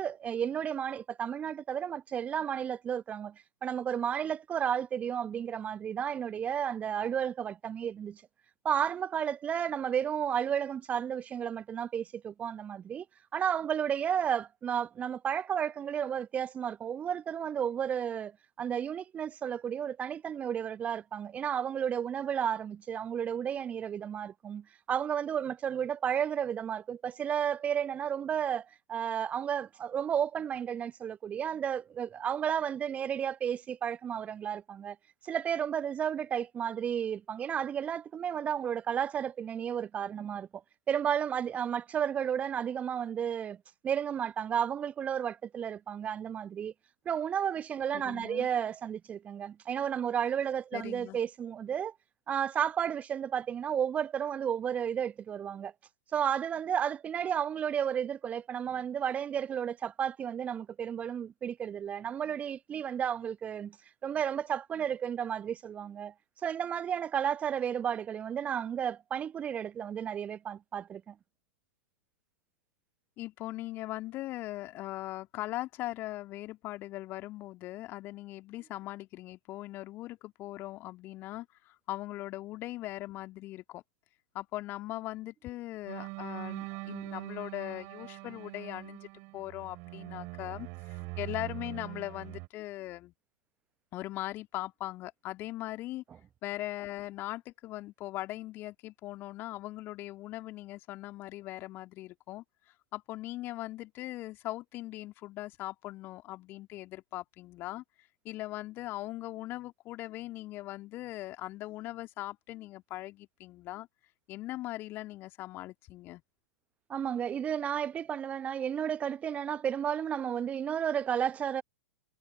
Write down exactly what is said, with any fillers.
என்னுடைய மாநி இப்ப தமிழ்நாட்ட தவிர மற்ற எல்லா மாநிலத்திலும் இருக்கிறவங்க. இப்ப நமக்கு ஒரு மாநிலத்துக்கு ஒரு ஆள் தெரியும் அப்படிங்கிற மாதிரி தான் என்னுடைய அந்த அலுவலக வட்டமே இருந்துச்சு. இப்ப ஆரம்ப காலத்துல நம்ம வெறும் அலுவலகம் சார்ந்த விஷயங்கள மட்டும் தான் பேசிட்டு இருப்போம் அந்த மாதிரி. ஆனா அவங்களுடைய ம நம்ம பழக்கவழக்கங்களே ரொம்ப வித்தியாசமா இருக்கும். ஒவ்வொருத்தரும் வந்து ஒவ்வொரு அந்த யூனிக்னெஸ் சொல்லக்கூடிய ஒரு தனித்தன்மை உடையவர்களா இருப்பாங்க. ஏன்னா அவங்களுடைய உணவுல ஆரம்பிச்சு, அவங்களுடைய உடை அணியிற விதமா இருக்கும். அவங்க வந்து ஒரு மற்றவர்கள்ட்ட பழகுற விதமா இருக்கும். இப்ப சில பேர் என்னன்னா ரொம்ப அ அவங்க ரொம்ப ஓப்பன் மைண்டட்ன்னு சொல்லக்கூடிய அந்த அ அவங்களா வந்து நேரடியா பேசி பழக்கமாவறவங்களா இருப்பாங்க. சில பேர் ரொம்ப ரிசர்வ்டு டைப் மாதிரி இருப்பாங்க. ஏன்னா அது எல்லாத்துக்குமே வந்து அவங்களோட கலாச்சார பின்னணியே ஒரு காரணமா இருக்கும். பெரும்பாலும் அது அ மற்றவர்களுடன் அதிகமா வந்து நெருங்க மாட்டாங்க. அவங்களுக்குள்ள ஒரு வட்டத்துல இருப்பாங்க அந்த மாதிரி. அப்புறம் உணவு விஷயங்கள்ல நான் சரிங்க, நெறைய சந்திச்சிருக்கேங்க. ஏன்னா நம்ம ஒரு அலுவலகத்துல வந்து சரிங்க. பேசும்போது, அ சாப்பாடு விஷயம் வந்து பார்த்தீங்கன்னா, ஒவ்வொருத்தரும் வந்து ஒவ்வொரு இத எடுத்துட்டு வருவாங்க. ஸோ அது வந்து அது பின்னாடி அவங்களுடைய ஒரு இது இருக்கும்ல. இப்ப நம்ம வந்து வட இந்தியர்களோட சப்பாத்தி வந்து நமக்கு பெரும்பாலும் பிடிக்கிறதில்ல. நம்மளுடைய இட்லி வந்து அவங்களுக்கு ரொம்ப ரொம்ப சப்புன்னு இருக்குன்ற மாதிரி சொல்லுவாங்க. ஸோ இந்த மாதிரியான கலாச்சார வேறுபாடுகளையும் வந்து நான் அங்க பணிபுரியிற இடத்துல வந்து நெறையவே பாத் பார்த்துருக்கேன். இப்போ நீங்க வந்து அ கலாச்சார வேறுபாடுகள் வரும்போது, அத நீங்க எப்படி சமாளிக்கிறீங்க? இப்போ இன்னொரு ஊருக்கு போறோம் அப்டின்னா, அவங்களோட உடை வேற மாதிரி இருக்கும். அப்போ நம்ம வந்துட்டு அ இன் நம்மளோட யூசுவல் உடை அணிஞ்சுட்டு போறோம் அப்டின்னாக்கா, எல்லாருமே நம்மள வந்துட்டு ஒரு மாரி பாப்பாங்க. அதே மாரி வேற நாட்டுக்கு வந்து இப்போ வட இந்தியாக்கே போனோம்னா, அவங்களுடைய உணவு நீங்க சொன்ன மாரி வேற மாதிரி இருக்கும். அப்போ நீங்க வந்துட்டு சவுத் இண்டியன் ஃபுட்டா சாப்பிடணும் அப்டின்ட்டு எதிர்பார்ப்பீங்களா? இல்ல வந்து அவங்க உணவு கூடவே நீங்க வந்து அந்த உணவ சாப்ட்டு நீங்க பழகிப்பீங்களா? என்ன மாரிலாம் நீங்க சமாளிச்சீங்க? ஆமாங்க. இது நான் எப்படி பண்ணுவேன்னா, என்னோட கருத்து என்னன்னா, பெரும்பாலும் நம்ம வந்து இன்னொரு ஒரு கலாச்சார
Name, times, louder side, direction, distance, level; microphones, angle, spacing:
voice 1, 0.0-3.3 3.6-8.2 8.6-13.1 13.3-18.3 18.6-35.0 35.2-40.5 40.9-43.6 43.8-46.7 47.0-51.9 52.3-55.7 56.1-63.8 64.0-66.1 66.4-71.1 116.9-121.6, right 8 dB, 20° right, 1.0 m, -32 dB
voice 2, 47.9-48.5 50.7-51.2 73.2-83.8 84.3-93.1 93.9-96.0 96.4-102.4 102.9-107.8 108.2-113.9 114.3-116.2, left 17 dB, 30° left, 2.6 m, -40 dB
sound 1, 85.9-92.5, right 29 dB, 40° right, 8.0 m, -42 dB
figure-of-eight pair, 100°, 7 cm